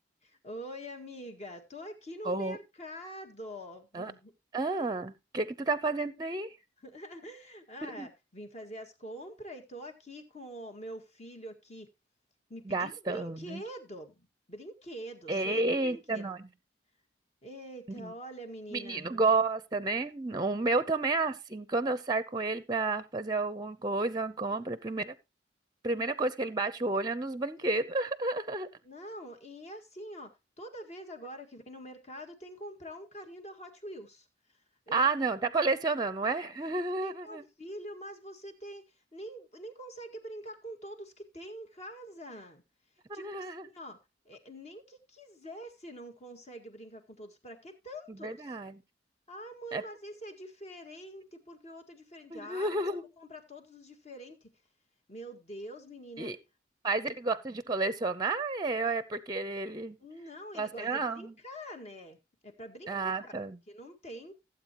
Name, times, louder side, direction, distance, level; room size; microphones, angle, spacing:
voice 1, 0.2-4.3 5.6-5.7 6.8-11.9 12.5-16.2 17.4-19.1 28.8-34.6 34.9-35.0 36.7-42.6 43.1-44.0 44.3-48.6 49.3-52.7 53.2-54.5 55.1-56.3 57.1-57.2 60.0-62.2 62.4-64.3, equal, 40° left, 1.9 m, -45 dB
voice 2, 2.3-2.6 3.9-4.1 4.5-6.6 7.8-8.1 12.7-13.6 15.3-16.5 17.9-18.1 18.7-25.1 25.8-28.7 34.9-37.4 43.1-43.7 48.1-48.7 49.7-49.8 52.3-53.0 56.2-56.4 56.8-60.0 60.5-61.3 62.9-63.6, right 3 dB, 20° right, 0.7 m, -31 dB
16.0 x 8.0 x 3.0 m
head